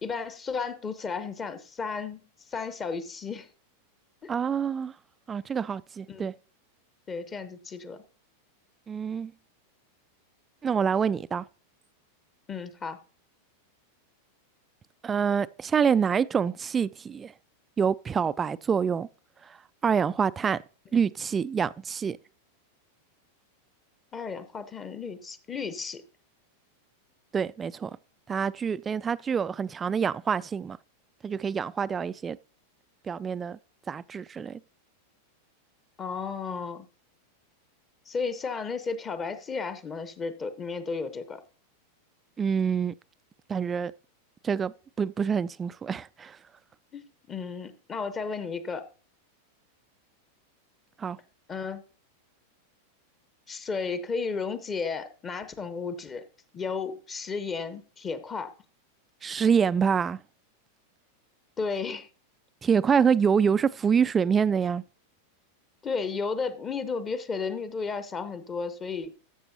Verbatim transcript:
一般酸读起来很像三三小于七。啊啊，这个好记，嗯，对，对，这样就记住了。嗯，那我来问你一道，嗯，好。嗯、下列哪一种气体有漂白作用？二氧化碳、氯气、氧气。二氧化碳、氯气、氯气。对，没错，它具因为它具有很强的氧化性嘛，它就可以氧化掉一些表面的杂质之类的。哦，所以像那些漂白剂啊什么的，是不是都里面都有这个？嗯，感觉这个不不是很清楚哎。嗯，那我再问你一个，好，嗯，水可以溶解哪种物质？铀、食盐、铁块。食盐吧，对。铁块和油，油是浮于水面的呀。对，油的密度比水的密度要小很多，所以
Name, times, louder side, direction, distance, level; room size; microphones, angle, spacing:
voice 1, 0.0-2.2 2.5-3.5 4.2-4.3 6.1-6.3 7.1-8.0 12.5-13.0 24.1-26.0 36.0-36.9 38.1-41.4 46.9-48.9 51.5-51.8 53.5-56.2 56.5-58.5 61.6-62.1 65.8-69.1, left 5 dB, 20° left, 0.9 m, -33 dB
voice 2, 4.3-4.9 5.3-6.3 8.9-9.3 10.6-11.5 15.0-17.3 17.8-19.1 19.8-20.6 20.9-22.2 27.3-27.9 28.3-30.8 31.2-32.4 33.1-33.6 33.9-34.6 42.4-42.9 43.5-43.9 44.4-46.4 51.0-51.2 59.2-60.2 62.6-64.8, right 6 dB, 20° right, 0.3 m, -26 dB
13.5 x 6.8 x 2.7 m
figure-of-eight pair, 90°, 0 cm